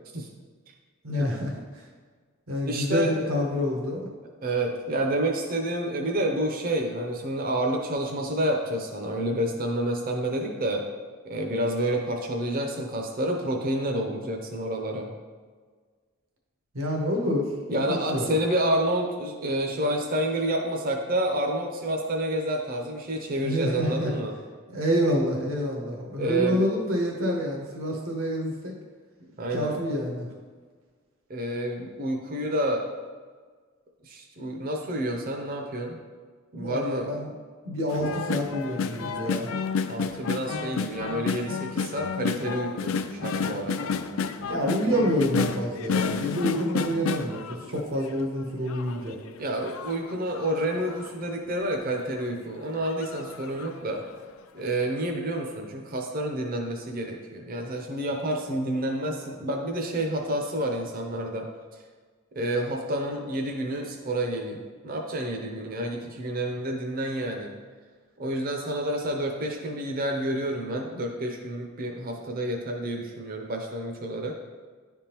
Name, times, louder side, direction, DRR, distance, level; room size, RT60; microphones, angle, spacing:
voice 1, 1.0-1.8 2.5-4.1 16.7-17.5 17.9-18.3 23.4-24.1 24.7-28.7 29.5-30.3 36.6-37.3 37.6-39.5 44.5-49.2, equal, 70° right, 0 dB, 0.9 m, -27 dB
voice 2, 2.6-3.3 4.4-10.8 11.2-15.1 17.7-24.4 26.2-26.6 29.4-29.8 31.3-32.8 34.0-36.0 36.5-37.1 39.9-43.9 49.4-54.0 54.5-61.5 62.4-67.5 68.2-74.4, right 1 dB, 45° right, 2 dB, 0.6 m, -29 dB
sound 1, 37.9-48.2 48.7-51.1 51.7-51.8 52.0-52.3 52.8-53.8 54.1-54.2, left 5 dB, 65° left, 0.4 m, -31 dB
10.0 x 3.5 x 2.9 m, 1.5 s
head